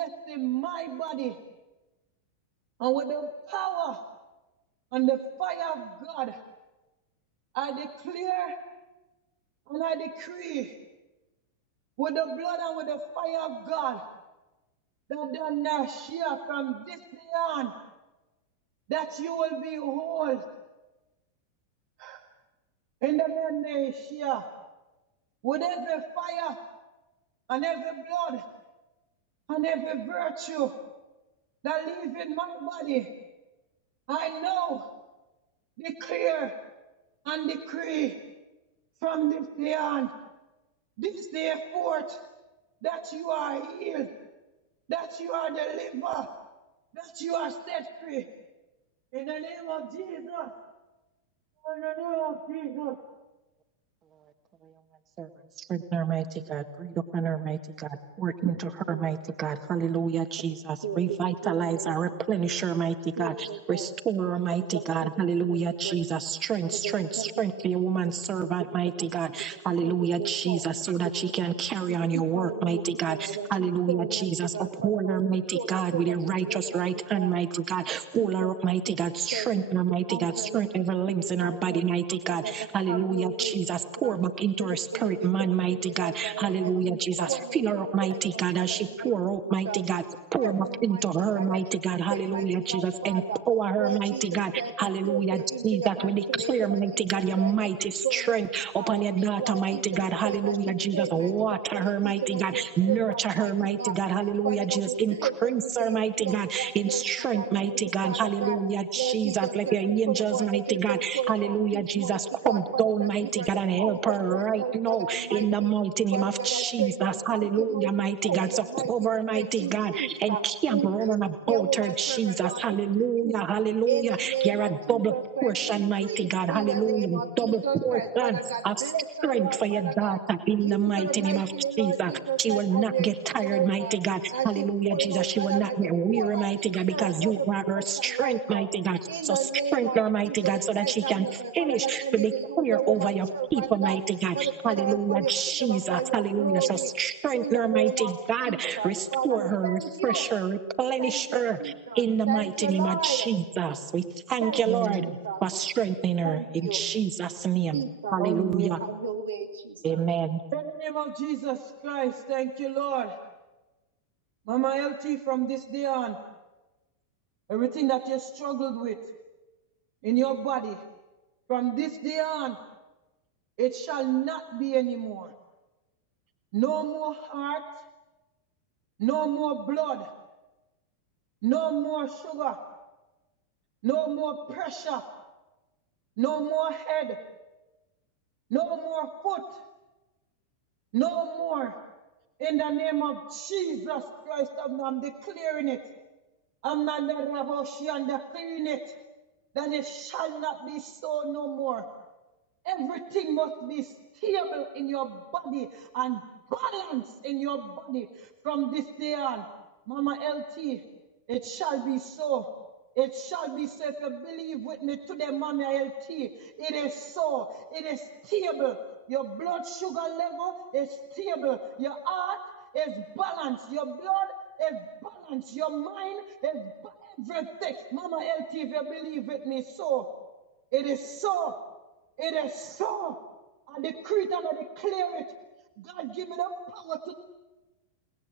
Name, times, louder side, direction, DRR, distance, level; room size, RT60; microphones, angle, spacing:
voice 1, 0.0-1.4 2.8-4.0 4.9-6.4 7.5-8.6 9.7-10.8 12.0-14.0 15.1-17.7 18.9-20.4 22.0-22.2 23.0-24.4 25.4-26.6 27.5-28.4 29.5-30.7 31.6-33.1 34.1-34.9 35.8-36.5 37.3-38.1 39.0-40.1 41.0-42.2 42.8-44.1 44.9-46.3 46.9-48.3 49.1-50.5 51.6-53.0 58.4-58.5 154.7-155.2 158.2-158.8 160.5-163.2 164.5-166.2 167.5-169.0 170.0-170.8 171.5-172.6 173.6-175.3 176.5-177.6 179.0-180.1 181.4-182.6 183.8-185.0 186.2-187.2 188.5-189.4 190.9-191.8 192.4-195.8 196.6-198.9 199.5-201.8 202.6-206.2 206.5-209.5 209.9-210.8 211.3-212.5 213.0-218.8 219.1-222.4 222.7-230.1 230.7-231.5 232.2-233.2 233.7-235.3 235.8-237.1, right 12 dB, 50° right, 3 dB, 1.8 m, -30 dB
voice 2, 55.6-90.0 90.3-94.5 94.8-125.1 125.4-128.4 128.6-128.8 129.2-131.5 131.8-132.1 132.4-139.4 139.7-142.3 142.6-155.1 155.4-157.8 158.1-158.8 159.8-160.4, right 8 dB, 30° right, 8 dB, 1.8 m, -27 dB
voice 3, 60.8-62.0 63.2-64.0 64.6-66.0 66.7-67.3 68.3-68.5 69.0-69.1 69.5-71.4 71.9-75.2 75.5-76.9 77.1-77.4 78.2-78.5 79.3-79.7 80.1-80.7 81.4-81.8 82.3-82.5 82.9-83.5 84.0-84.1 84.6-89.8 90.3-91.1 91.3-91.6 92.1-93.4 93.8-97.7 98.0-98.5 98.7-99.0 99.4-103.5 103.8-103.9 104.4-108.6 109.0-113.5 113.8-115.7 116.1-117.9 118.2-120.4 120.7-122.8 123.2-123.4 123.9-130.2 130.6-134.0 134.3-138.7 139.1-144.0 144.3-146.9 147.3-148.1 148.5-150.2 151.0-153.3 154.4-155.4 156.2-156.8 157.7-158.2 158.8-160.1, right 7 dB, 70° right, 4 dB, 2.3 m, -32 dB
30.0 x 19.5 x 8.7 m, 1.1 s
figure-of-eight pair, 90°, 0 cm